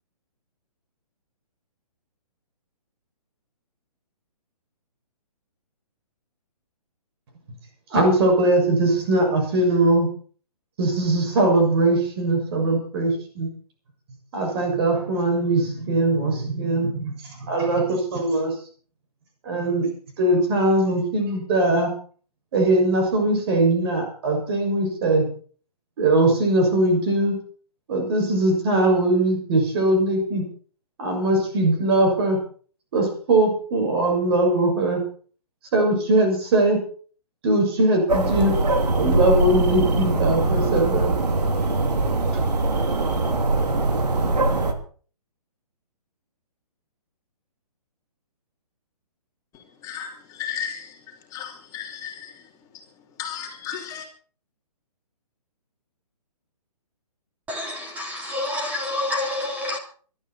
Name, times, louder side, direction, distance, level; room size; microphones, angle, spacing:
voice 1, 7.9-10.1 10.8-13.5 14.3-18.5 19.4-19.9 20.2-21.9 22.5-25.3 26.0-27.3 27.9-30.4 31.0-32.4 32.9-35.0 35.7-36.8 37.4-38.5 39.0-41.1, right 2 dB, 40° right, 6.8 m, -21 dB
sound 1, 38.1-44.7, right 2 dB, 85° right, 3.1 m, -22 dB
voice 2, 49.8-51.0 51.3-52.3 53.2-54.0, left 8 dB, 15° left, 3.1 m, -34 dB
voice 3, 57.5-59.8, left 2 dB, 10° right, 2.8 m, -28 dB
21.5 x 12.5 x 4.5 m
hypercardioid pair, 155°, 20 cm